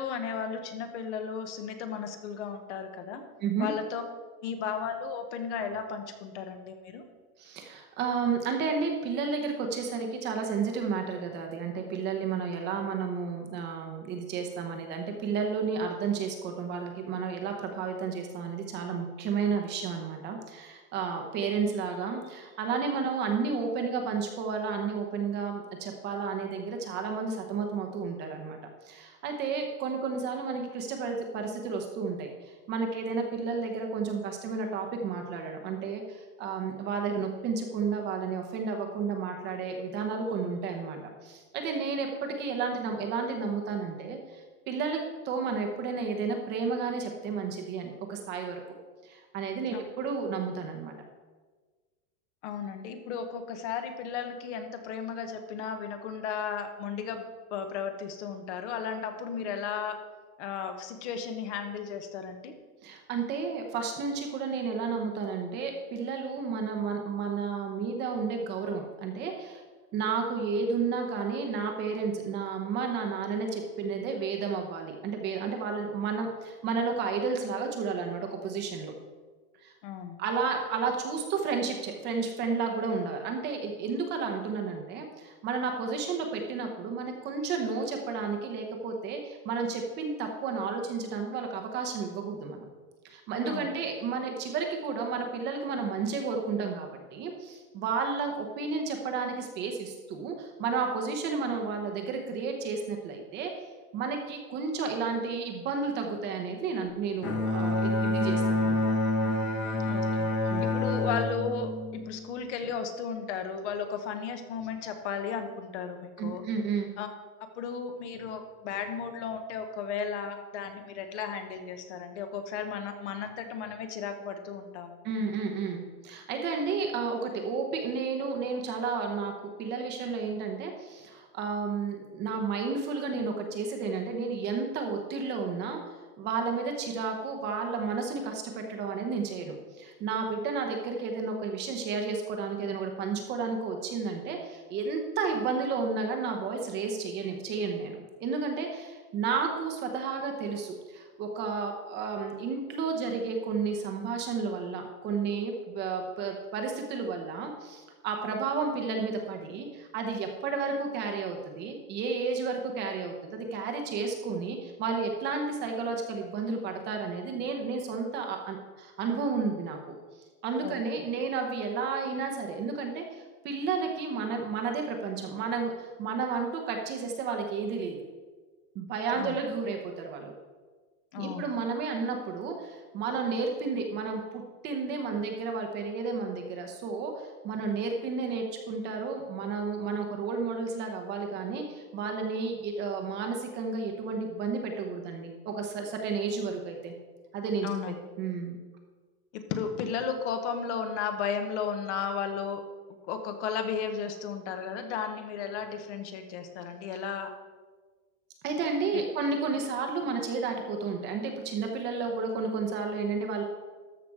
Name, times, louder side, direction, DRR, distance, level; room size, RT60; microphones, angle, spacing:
voice 1, 0.0-3.2 3.6-4.0 4.4-7.0 49.7-49.8 52.4-57.2 57.5-60.0 60.4-62.5 79.8-80.2 93.4-93.7 109.8-110.3 110.6-116.4 117.0-117.1 117.6-125.0 170.6-170.8 179.1-179.4 181.1-181.5 197.6-197.9 199.3-202.6 203.1-207.3, left 7 dB, 50° left, 7 dB, 1.2 m, -34 dB
voice 2, 3.4-3.7 7.4-28.6 28.8-48.6 49.0-50.9 62.8-69.6 69.9-78.9 79.6-79.7 80.2-92.7 93.0-103.5 103.9-108.8 110.5-110.6 116.2-116.9 125.0-129.3 129.6-135.8 136.2-170.0 170.4-178.0 178.7-180.3 181.2-196.9 197.3-198.6 208.4-213.4, right 5 dB, 25° right, 3 dB, 0.9 m, -32 dB
Bowed string instrument, 107.2-112.7, left 2 dB, 25° left, 1.2 m, -28 dB
13.5 x 5.9 x 4.7 m, 1.4 s
supercardioid pair, 165°, 45 cm